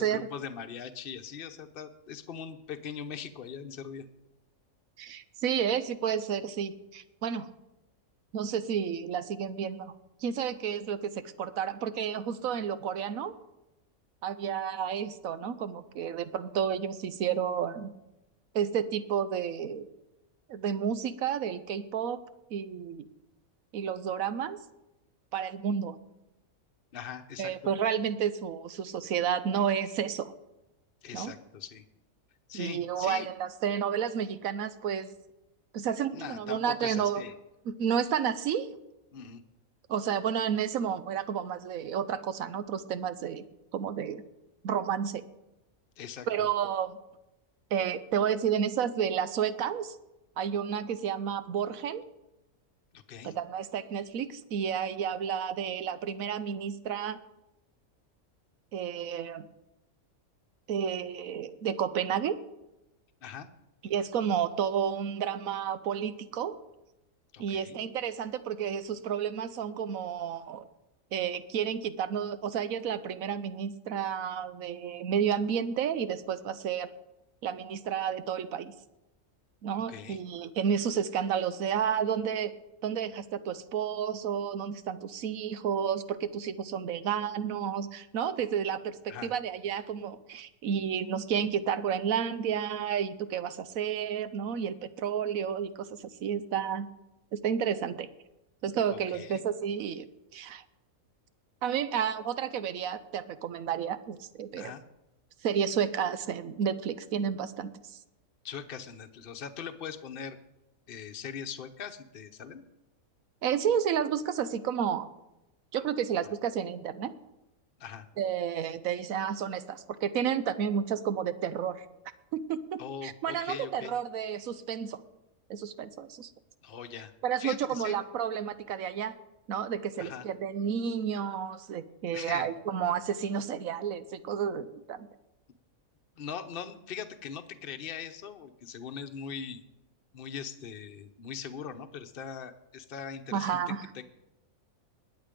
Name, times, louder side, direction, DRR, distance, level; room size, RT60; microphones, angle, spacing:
voice 1, 0.0-4.1 26.9-27.5 31.0-31.8 32.5-33.3 36.1-37.3 39.1-39.4 46.0-46.5 52.9-53.4 63.2-63.5 67.3-67.8 79.7-80.2 89.1-89.3 98.9-99.4 104.6-104.8 108.4-110.4 110.9-112.6 117.8-118.1 122.8-123.9 126.6-127.1 127.4-128.0 130.0-130.3 132.1-132.5 136.2-139.6 140.1-143.6 143.9-144.0, left 7 dB, 45° left, 7 dB, 1.0 m, -41 dB
voice 2, 5.0-7.5 8.3-9.9 10.2-13.3 14.2-17.9 18.5-19.9 20.5-22.2 22.5-23.1 23.7-24.6 25.3-26.0 27.4-30.3 31.1-31.3 32.5-35.2 35.7-37.2 37.7-38.8 39.9-43.4 43.7-44.2 44.6-45.2 46.3-47.0 47.7-50.0 50.4-52.0 53.2-57.2 58.7-59.5 60.7-62.4 63.8-66.6 67.4-70.7 71.1-76.9 77.4-78.7 79.6-82.5 82.8-96.9 97.3-98.1 98.6-100.1 100.3-100.6 101.6-104.7 105.4-108.0 113.4-115.1 115.7-117.1 118.2-121.9 122.3-125.0 125.5-126.3 127.2-129.2 129.5-135.1 143.3-143.8, right 8 dB, 75° right, 13 dB, 1.2 m, -31 dB
20.5 x 8.3 x 5.2 m, 0.95 s
omnidirectional pair, 1.5 m